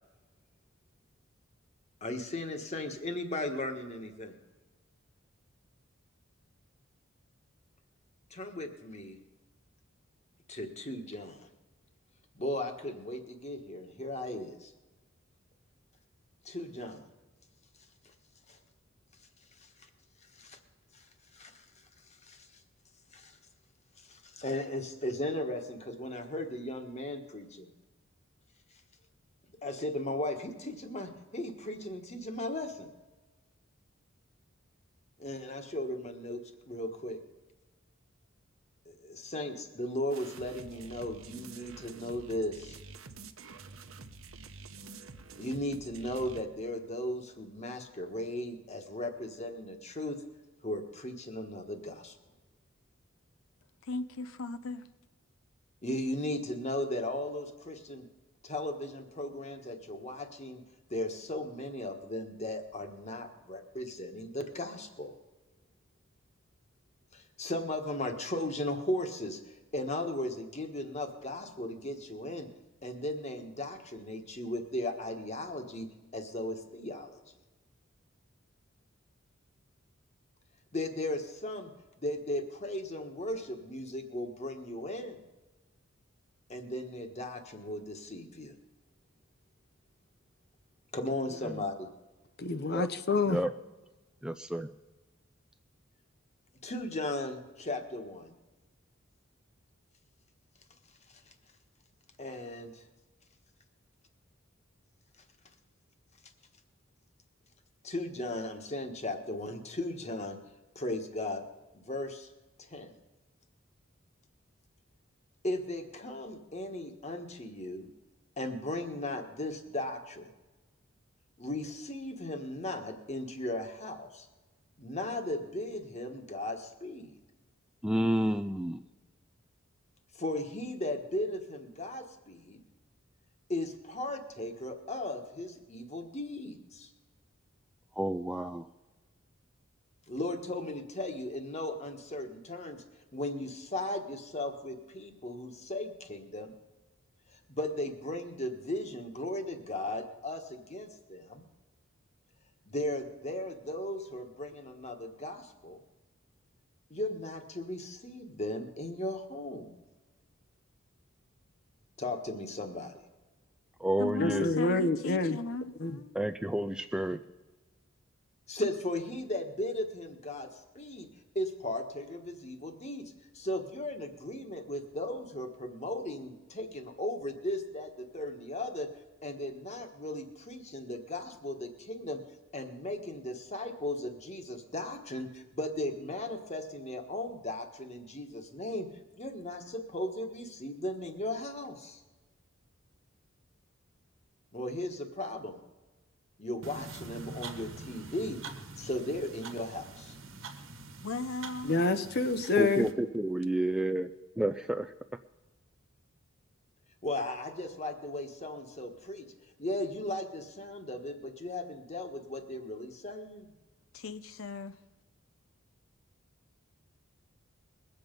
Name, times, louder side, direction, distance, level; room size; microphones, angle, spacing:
voice 1, 2.0-4.4 8.3-9.2 10.5-11.5 12.3-14.7 16.4-17.0 18.0-18.1 18.5-18.6 19.6-19.7 20.3-20.6 20.9-21.0 21.3-21.6 22.2-22.6 23.1-23.4 24.0-27.7 29.6-32.9 35.2-37.2 38.8-42.8 45.4-50.2 50.6-52.1 55.8-58.1 58.4-60.6 60.9-65.1 67.1-72.5 72.8-77.2 80.7-81.7 82.0-85.2 86.5-88.5 90.9-91.9 96.6-98.3 102.2-102.9 107.8-110.4 110.7-111.4 111.7-112.3 112.6-112.9 115.4-117.9 118.4-120.3 121.4-124.3 124.8-127.1 130.1-132.6 133.5-136.9 140.1-142.8 143.1-146.5 147.3-151.4 152.6-155.8 156.9-159.7 162.0-162.9 168.5-171.1 171.3-178.9 179.2-182.2 182.5-188.9 189.1-192.0 194.5-195.6 196.4-198.4 198.8-200.1 207.0-209.3 209.6-213.5, left 1 dB, 35° left, 1.4 m, -37 dB
sound 1, 40.1-46.4, right 4 dB, 90° right, 0.9 m, -49 dB
voice 2, 53.9-54.9 164.0-166.1 201.0-201.8 213.9-214.8, left 3 dB, 90° left, 0.6 m, -37 dB
voice 3, 92.4-93.4 164.2-165.4 165.8-166.0 201.6-202.9, left 3 dB, 50° left, 0.7 m, -28 dB
voice 4, 94.2-94.7 127.8-128.8 138.0-138.7 163.8-164.6 166.2-167.2 202.6-204.1 204.4-204.9, right 1 dB, 5° right, 0.3 m, -30 dB
sound 2, 196.6-202.9, right 3 dB, 70° right, 1.3 m, -45 dB
21.5 x 7.9 x 5.2 m
head